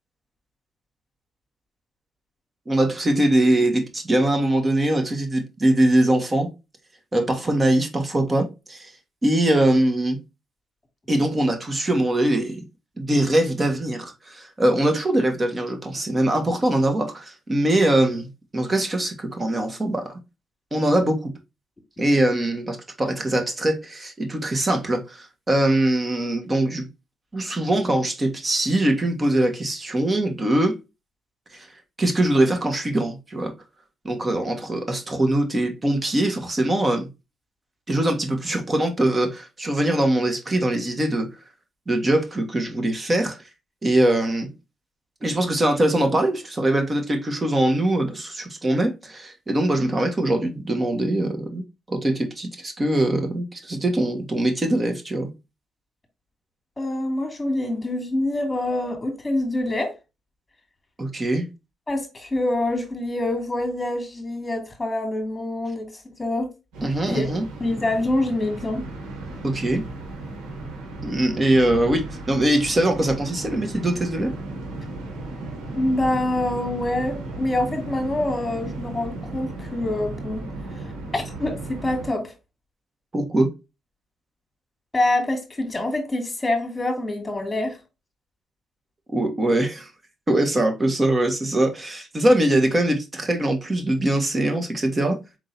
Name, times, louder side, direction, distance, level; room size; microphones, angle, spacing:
voice 1, 2.7-6.5 7.1-8.9 9.2-10.2 11.1-12.6 13.0-18.3 18.5-20.1 20.7-21.2 22.0-26.9 27.3-30.7 31.5-31.7 32.0-33.5 34.0-37.1 37.9-41.3 41.9-43.4 43.8-44.5 45.2-55.3 61.0-61.5 66.8-67.4 69.4-69.8 71.0-74.3 83.1-83.5 89.1-89.9 90.3-95.2, right 1 dB, 25° right, 1.7 m, -22 dB
voice 2, 56.8-59.9 61.9-65.9 66.2-66.5 67.1-67.3 67.6-68.8 75.8-80.4 81.1-82.3 84.9-87.8, left 1 dB, 20° left, 2.4 m, -25 dB
sound 1, 66.7-82.1, right 2 dB, 90° right, 1.3 m, -35 dB
4.7 x 3.7 x 2.8 m
cardioid pair, 90°, 0 cm